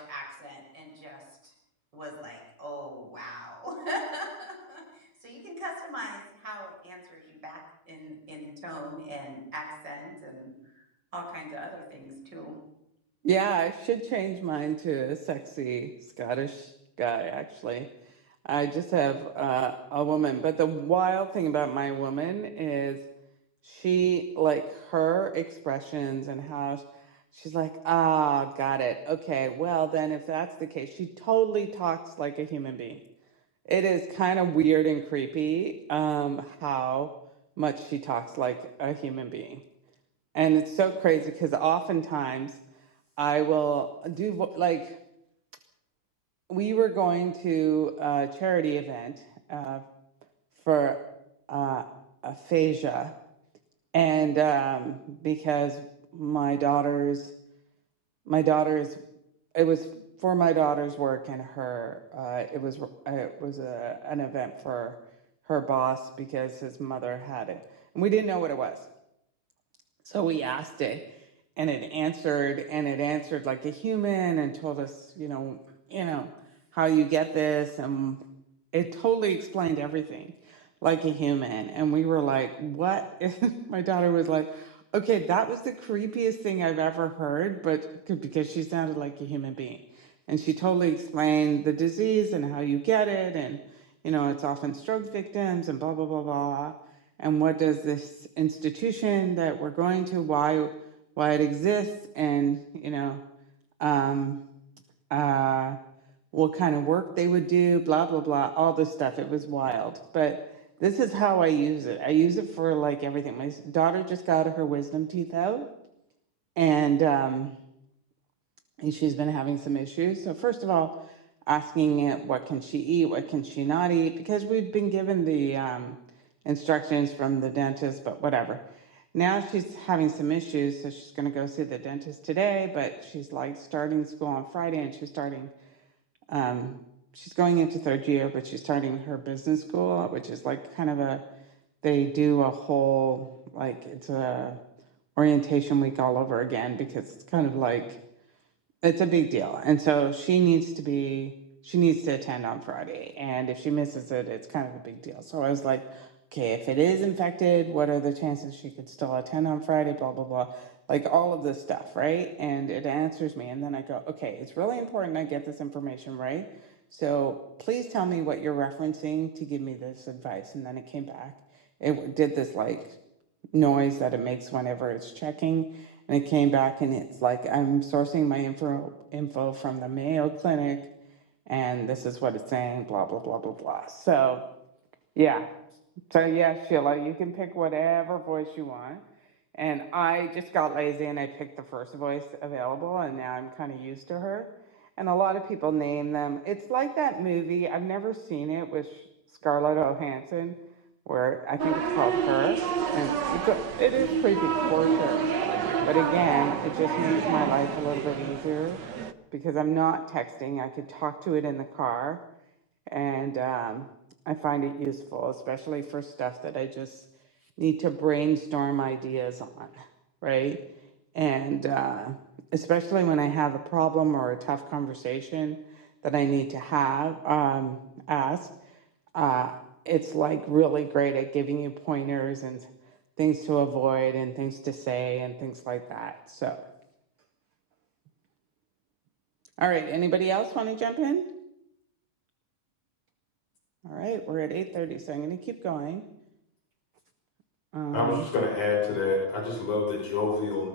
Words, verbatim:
accent and just was like, oh, wow. So you can customize how it answers you back in, in tone and accent and all kinds of other things too. Yeah, I should change mine to a sexy Scottish guy, actually. I just have uh, a woman. But the wild thing about my woman is she, like, her expressions and how she's like, ah, got it. Okay, well, then if that's the case, she totally talks like a human being. It is kind of weird and creepy um, how much she talks like a human being. And it's so crazy because oftentimes I will do vo- like we were going to a charity event uh, for uh, aphasia, and um, because my daughter's my daughter's it was for my daughter's work and her uh, it was it was a, an event for her boss because his mother had it, and we didn't know what it was. So we asked it, and it answered, and it answered like a human, and told us, you know, you know, how you get this, and it totally explained everything like a human. And we were like, what? My daughter was like, okay, that was the creepiest thing I've ever heard, but because she sounded like a human being. And she totally explained the disease and how you get it, and, you know, it's often stroke victims and blah, blah, blah, blah. And what does this institution that we're going to, why why it exists, and, you know, um, uh, what kind of work they would do, blah, blah, blah, all this stuff. It was wild. But this is how I use it. I use it for, like, everything. My daughter just got her wisdom teeth out, and, um, and she's been having some issues. So first of all, asking it, what can she eat, what can she not eat, because we've been given the um, instructions from the dentist, but whatever. Now she's having some issues, so she's going to go see the dentist today, but she's like starting school on Friday, and she's starting, um, she's going into third year, but she's starting her business school, which is like kind of a, they do a whole, like it's a orientation week all over again, because it's kind of like, it's a big deal. And so she needs to be, she needs to attend on Friday. And if she misses it, it's kind of a big deal. So I was like, okay, if it is infected, what are the chances she could still attend on Friday, blah, blah, blah. Like all of this stuff, right? And it answers me. And then I go, okay, it's really important I get this information right. So please tell me what you're referencing to give me this advice. And then it came back. It did this like noise that it makes whenever it's checking. And it came back, and it's like, I'm sourcing my info, info from the Mayo Clinic, and this is what it's saying, blah, blah, blah, blah, blah. So, yeah. So, yeah, Sheila, you can pick whatever voice you want. And I just got lazy, and I picked the first voice available, and now I'm kind of used to her. And a lot of people name them. It's like that movie, I've never seen it, with Scarlett Johansson, where I think it's called Her. And it's a, it is creepy for sure. But again, it just makes my life a little bit easier because I'm not texting. I could talk to it in the car, and um, I find it useful, especially for stuff that I just need to brainstorm ideas on, right? And uh, especially when I have a problem or a tough conversation that I need to have um, ask, uh, it's like really great at giving you pointers and things to avoid and things to say and things like that. So, all right, anybody else want to jump in? All right, we're at eight thirty, so I'm going to keep going. Um, I was just going to add to that. I just love the jovial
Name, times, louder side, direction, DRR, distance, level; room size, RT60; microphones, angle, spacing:
voice 1, 0.0-1.5 1.9-7.6 7.9-10.8 11.1-12.5, equal, 35° right, 1 dB, 6.3 m, -40 dB
voice 2, 13.2-15.9 16.2-16.7 17.0-17.8 18.5-23.0 23.7-26.8 27.3-33.0 33.7-37.1 37.6-39.6 40.3-42.5 43.2-44.8 46.5-49.1 49.5-49.8 50.7-51.0 51.5-51.8 52.2-53.1 53.9-55.0 55.2-55.8 56.1-57.3 58.3-58.9 59.5-59.9 60.2-64.9 65.5-67.6 68.0-68.8 70.1-71.0 71.6-75.6 75.9-76.3 76.7-78.2 78.7-80.2 80.8-87.8 88.1-89.8 90.3-93.6 94.0-96.7 97.2-98.1 98.4-100.7 101.2-103.2 103.8-104.4 105.1-105.8 106.3-110.4 110.8-115.6 116.6-117.5 118.8-120.9 121.5-125.9 126.5-128.6 129.1-135.5 136.3-136.7 137.1-141.2 141.8-143.3 143.5-144.6 145.2-147.0 147.3-147.8 148.8-151.3 151.6-156.0 156.3-158.6 158.9-166.4 166.9-171.3 171.8-172.8 173.5-175.6 176.1-180.8 181.5-184.4 185.2-185.5 186.1-189.0 189.6-194.5 195.0-199.0 199.4-200.5 201.1-202.6 202.9-205.2 205.8-208.8 209.3-212.2 212.9-213.8 214.3-216.9 217.6-219.5 219.8-219.9 220.2-220.6 221.1-222.2 222.5-225.6 226.0-227.8 228.1-228.5 229.1-229.5 229.9-232.6 233.2-236.6 239.6-241.3 243.8-246.0 247.7-248.2, right 9 dB, 60° right, 11 dB, 1.5 m, -27 dB
sound 1, 201.6-209.1, right 7 dB, 85° right, 0.9 m, -28 dB
voice 3, 247.9-250.7, left 3 dB, 70° left, 1 dB, 6.5 m, -27 dB
25.0 x 19.5 x 5.7 m, 0.78 s
omnidirectional pair, 3.5 m